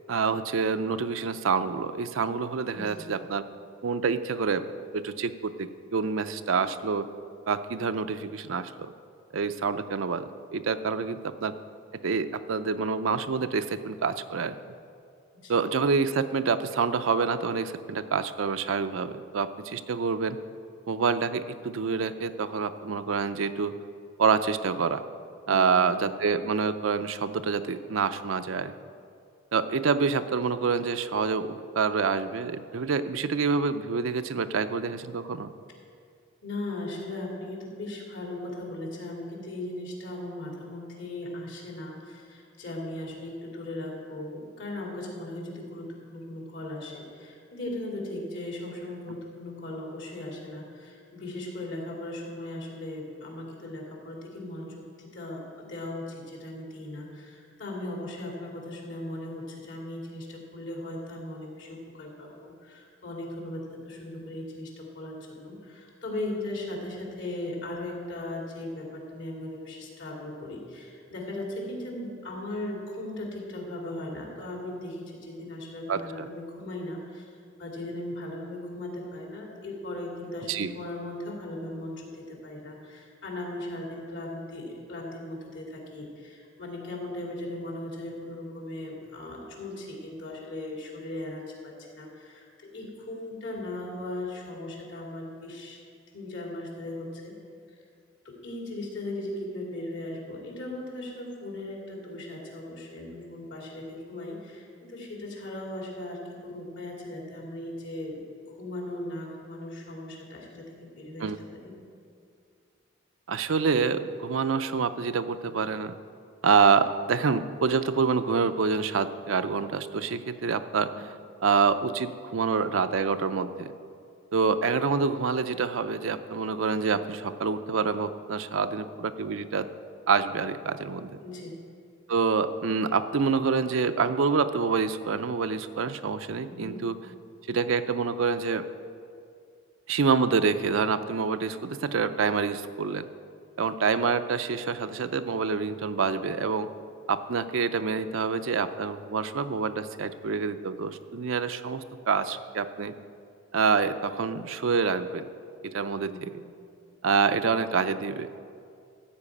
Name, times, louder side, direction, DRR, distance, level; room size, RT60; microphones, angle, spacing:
voice 1, 0.1-3.4 3.8-4.6 4.9-7.1 7.5-8.9 9.3-11.5 11.9-14.5 15.5-20.4 20.9-23.7 24.2-25.0 25.5-28.7 29.5-35.5 75.9-76.3 80.5-80.7 111.2-111.4 113.3-116.0 116.4-121.1 121.4-123.7 124.3-129.7 130.1-131.1 132.1-137.0 137.5-138.7 139.9-143.1 143.6-146.7 147.1-152.9 153.5-155.3 155.6-156.1 157.0-158.4, right 5 dB, 90° right, 11 dB, 0.5 m, -27 dB
voice 2, 2.7-3.1 15.4-15.6 25.4-25.8 36.4-77.3 77.6-95.8 96.1-97.4 98.2-111.7 131.2-131.6 136.5-136.8 155.9-156.3, left 1 dB, 70° left, -2 dB, 2.5 m, -38 dB
14.0 x 4.8 x 8.4 m, 2.3 s
head